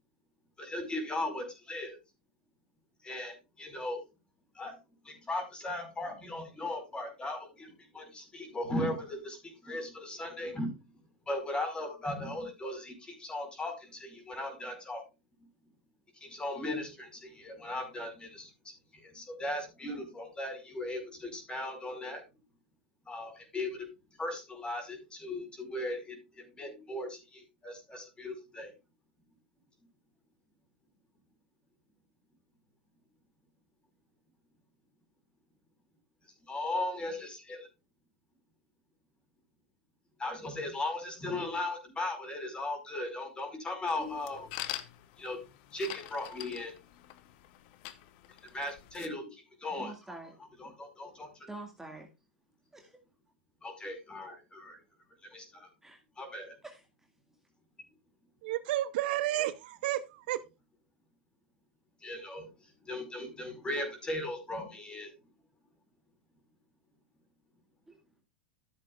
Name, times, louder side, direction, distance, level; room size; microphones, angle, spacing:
voice 1, 0.6-2.0 3.0-4.0 4.5-4.7 5.0-10.7 11.3-15.0 16.2-18.5 18.9-22.2 23.1-23.9 24.2-28.7 36.5-37.6 40.2-44.5 45.2-45.4 45.7-46.7 48.5-49.9 50.6-51.5 53.6-54.8 55.2-55.7 56.2-56.5 62.0-62.5 62.8-65.1, left 1 dB, 15° left, 4.9 m, -37 dB
Paper and pencil shuffling full, 43.9-49.1, left 14 dB, 60° left, 1.0 m, -45 dB
voice 2, 49.8-50.4 51.5-52.1 52.7-53.0 55.8-56.0 56.6-56.9 67.9-68.0, right 2 dB, 10° right, 2.1 m, -46 dB
voice 3, 58.4-60.4, right 14 dB, 65° right, 0.7 m, -31 dB
14.5 x 7.4 x 2.4 m
hypercardioid pair, 100°, 6 cm